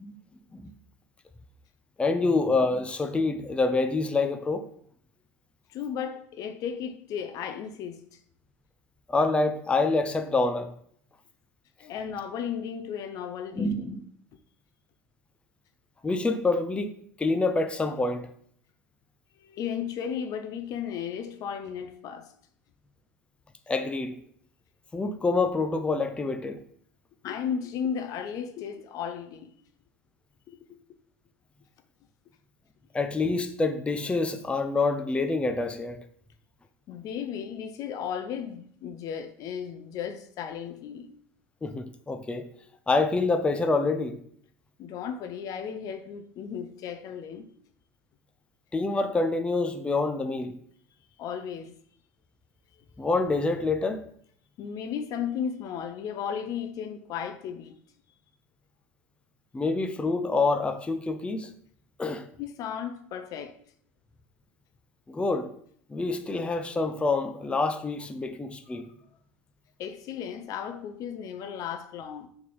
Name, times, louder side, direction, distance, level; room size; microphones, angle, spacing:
voice 1, 2.0-4.7 9.1-10.7 13.6-14.0 16.0-18.3 23.7-24.2 24.9-26.6 32.9-36.0 41.6-42.5 42.9-44.2 48.7-50.6 53.0-54.0 59.5-61.5 62.0-62.3 65.1-65.5 65.9-68.8, left 3 dB, 15° left, 0.7 m, -27 dB
voice 2, 5.7-8.2 11.8-13.7 19.4-22.3 27.2-29.5 30.5-30.8 36.9-41.1 44.8-47.5 51.2-51.7 53.0-53.1 54.6-57.8 62.4-63.6 68.7-68.8 69.8-72.3, left 8 dB, 50° left, 0.7 m, -35 dB
6.5 x 3.6 x 5.5 m
hypercardioid pair, 85°, 7 cm